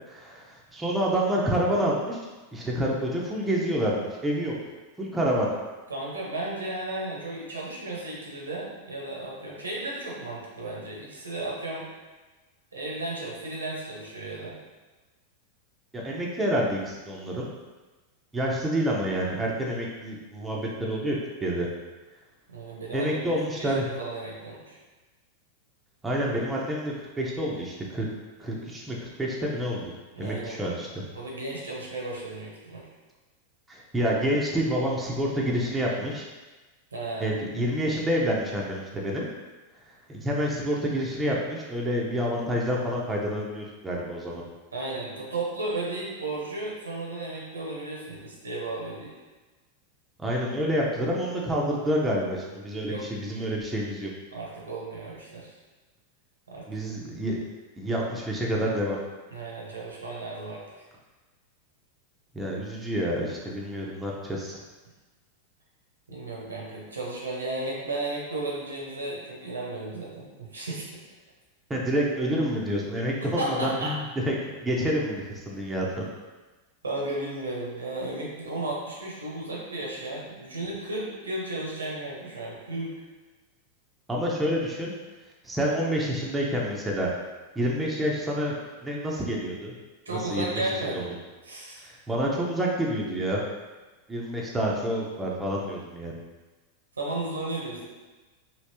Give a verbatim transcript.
Sonra adamlar karavan almış. İşte karı koca full geziyorlarmış. Evi yok. Full karavan. Kanka bence yani çok çalışmıyorsa ikili de ya da atıyorum şeyleri çok mantıklı bence. İkisi de atıyorum evden çalışıyor, freelance çalışıyor ya da. Ya emekli herhalde ikisi de onların. Yaşlı değil ama yani. Erken emekli muhabbetler oluyor Türkiye'de. Yani benim annem Emekli kırk olmuşlar. yaşında falan emekli olmuş. Aynen benim annem de kırk beşte oldu işte. kırk, kırk üç mü kırk beşte mi ne oldu? Emekli şu an Yani işte. o da genç çalışmaya başladı büyük ihtimal. Ya genç değil babam sigorta girişini yapmış. E, He. yirmi yaşında evlenmiş annem işte benim. E, Hemen sigorta girişini yapmış. Öyle bir avantajdan falan faydalanabiliyorsun galiba o zaman. Aynen. To- Toplu ödeyip borcu sonradan emekli olabiliyorsun. İsteğe bağlı ödeyip. Aynen öyle yaptılar ama onu da kaldırdılar galiba şimdi. Biz öyle bir şey, Yok. bizim öyle bir şeyimiz yok. Artık olmuyor o işler. Artık Biz y- altmış beşe kadar devam. he, çalışman lazım artık. Ya üzücü ya işte bilmiyorum ne yapacağız. Bilmiyorum kanka. Çalışma yani emek, ben emekli olabileceğimize çok inanmıyorum zaten. Direkt ölürüm mü diyorsun? Emekli olmadan direkt geçerim mi diyorsun dünyadan? Kanka bilmiyorum ya. Emekli ama altmış beş çok uzak bir yaş ya. Düşünsene kırk yıl çalışacağım kanka şu an. kırk. Ama şöyle düşün. Sen on beş yaşındayken mesela yirmi beş yaş sana ne, nasıl geliyordu? Çok Nasıl uzak yirmi beş yaşında gelmiyor. oldun? Bana çok uzak geliyordu ya. yirmi beş daha çok var falan diyordum yani. Zaman hızlanıyor diyorsun.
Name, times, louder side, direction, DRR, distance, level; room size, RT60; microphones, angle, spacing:
voice 1, 0.1-2.2 2.5-4.6 5.0-5.5 15.9-17.5 18.3-21.7 22.9-23.9 26.0-28.1 28.4-29.9 30.2-31.0 33.7-36.3 37.2-39.3 40.1-44.4 50.2-54.1 56.7-57.4 57.8-59.0 62.3-64.6 71.7-76.0 84.1-84.9 85.4-87.1 87.6-88.6 88.8-89.7 90.1-90.6 90.9-91.1 91.8-93.4 94.1-96.2, equal, 10° right, -3 dB, 0.5 m, -28 dB
voice 2, 5.9-11.9 12.7-14.6 22.5-23.3 23.6-24.8 30.2-30.6 31.1-32.8 36.9-37.3 44.7-49.1 52.9-53.1 54.3-55.5 56.5-56.8 59.3-60.9 66.1-70.9 73.2-73.9 76.8-82.9 90.1-91.1 91.4-91.9 97.0-97.9, right 2 dB, 75° right, -3 dB, 0.8 m, -34 dB
3.2 x 2.7 x 2.8 m, 1.2 s
figure-of-eight pair, 90°, 0 cm